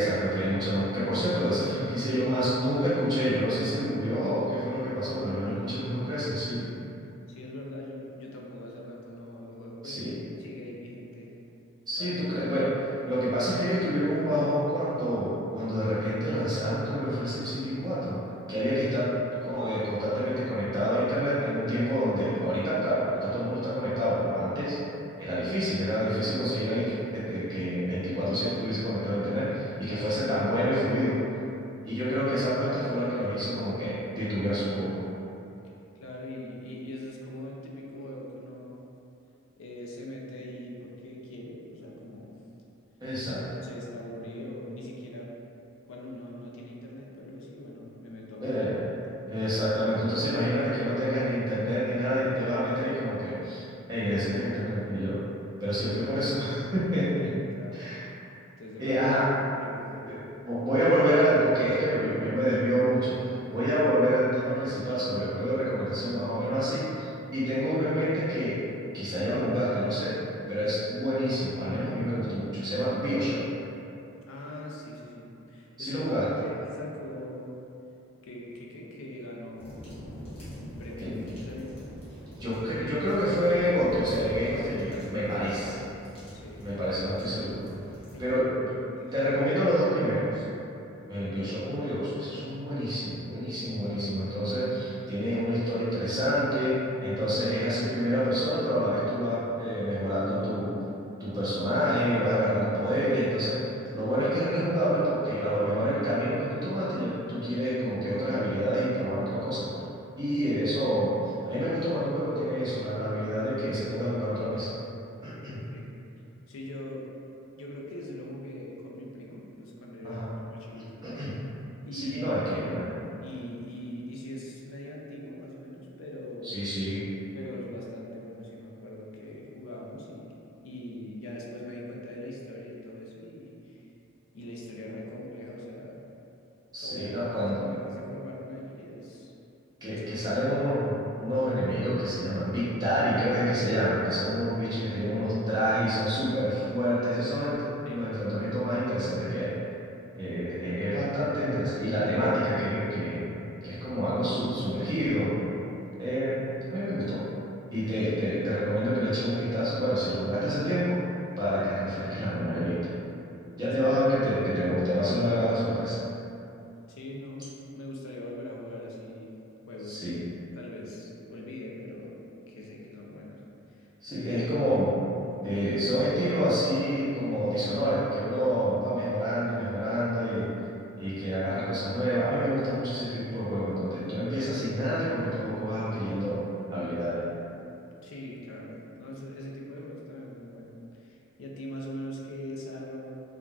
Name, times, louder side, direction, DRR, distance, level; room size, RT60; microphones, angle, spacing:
voice 1, 0.0-6.7 9.8-10.2 11.9-12.7 13.1-18.2 18.5-19.1 19.4-24.8 25.2-31.2 31.8-34.9 43.0-43.4 48.4-48.8 49.3-55.2 55.6-57.3 57.7-58.1 58.8-59.3 59.9-60.2 60.4-68.6 68.9-70.2 70.5-73.4 75.8-76.3 81.0-81.2 82.4-85.8 86.6-87.6 88.2-88.7 89.1-90.4 91.1-100.7 101.2-103.6 103.9-109.8 110.2-114.7 115.2-115.6 120.0-120.3 121.0-121.3 121.9-122.9 126.4-127.0 136.7-137.7 139.8-149.5 150.1-153.3 153.6-155.4 156.0-156.4 156.7-157.2 157.7-161.0 161.4-162.8 163.6-166.0 169.9-170.2 174.0-174.9 175.4-180.5 181.0-186.4 186.7-187.2, equal, 20° right, -10 dB, 0.7 m, -28 dB
voice 2, 7.3-11.3 12.0-12.4 29.9-30.1 35.6-35.7 36.0-38.8 39.6-42.4 43.4-45.3 45.9-48.6 49.1-49.2 57.2-57.8 58.6-59.0 59.5-59.9 74.2-76.1 76.4-77.5 78.2-79.9 80.6-81.8 85.6-85.9 86.3-86.6 88.1-88.4 88.7-89.3 115.5-115.9 116.5-117.1 117.6-121.0 121.8-122.9 123.2-126.6 127.3-130.3 130.6-133.9 134.3-136.0 136.8-139.3 139.8-140.3 147.9-148.1 163.7-164.0 166.9-167.4 167.7-169.3 169.7-170.2 170.5-172.1 172.5-173.4 173.7-174.3 188.0-193.2, left 1 dB, 70° left, -2 dB, 0.4 m, -42 dB
sound 1, 79.6-88.3, equal, 25° left, 0.8 m, -44 dB
3.6 x 2.4 x 2.2 m, 2.7 s
head